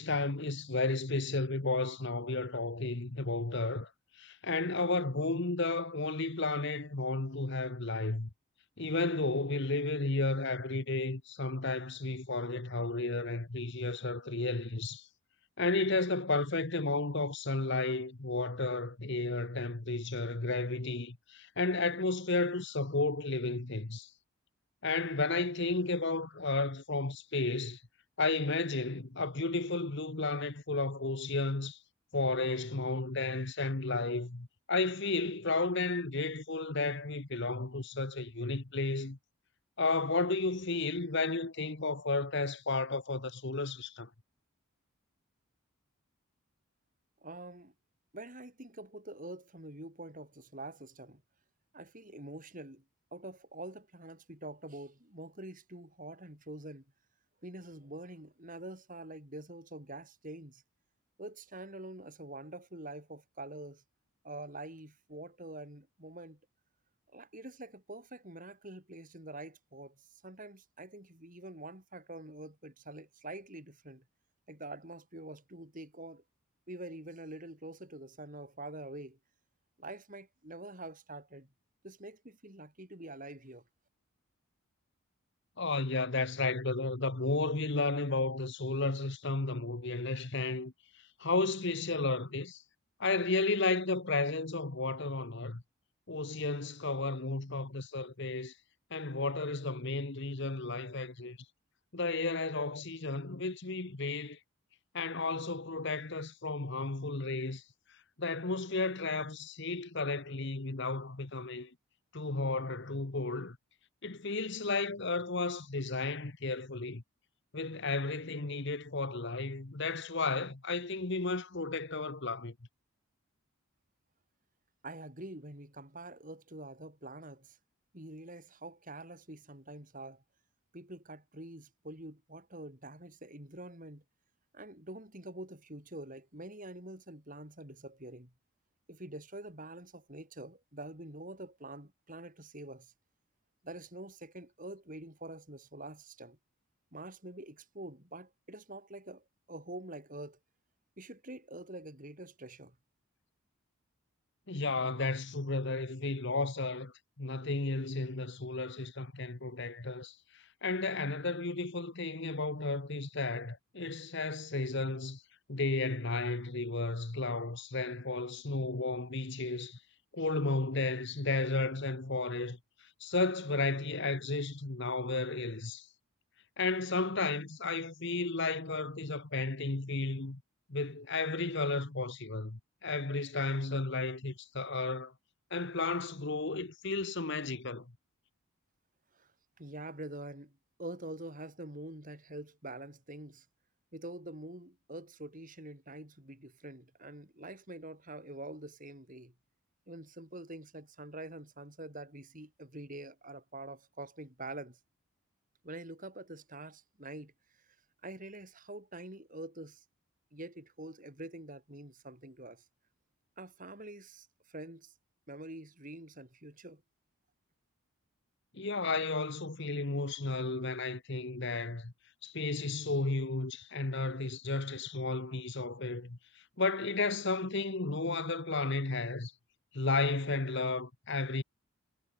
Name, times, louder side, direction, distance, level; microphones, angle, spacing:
voice 1, 0.0-3.9 4.2-8.3 8.8-15.1 15.6-24.1 24.8-27.8 28.2-31.8 32.1-39.2 39.8-44.1 85.6-90.7 91.2-92.6 93.0-95.6 96.1-98.5 98.9-101.4 101.9-104.4 104.9-107.6 108.2-111.7 112.1-113.6 114.0-117.0 117.5-122.5 154.5-165.2 165.5-169.8 170.1-172.6 173.0-175.9 176.6-180.4 180.7-185.1 185.5-187.8 218.5-221.9 222.2-226.2 226.6-229.3 229.7-231.4, left 3 dB, 55° left, 1.2 m, -33 dB
voice 2, 47.2-47.7 48.1-51.2 51.7-52.8 53.1-56.8 57.4-60.6 61.2-63.8 64.2-66.4 67.1-74.0 74.5-76.2 76.7-79.2 79.8-81.5 81.8-83.6 124.8-127.6 127.9-130.2 130.7-134.0 134.5-138.3 138.9-142.9 143.6-146.4 146.9-150.4 151.0-152.8 189.1-189.3 189.6-193.5 193.9-199.3 199.9-204.8 205.6-207.3 208.0-209.8 210.3-212.6 213.4-214.9 215.3-216.8, right 1 dB, 40° right, 5.4 m, -46 dB
head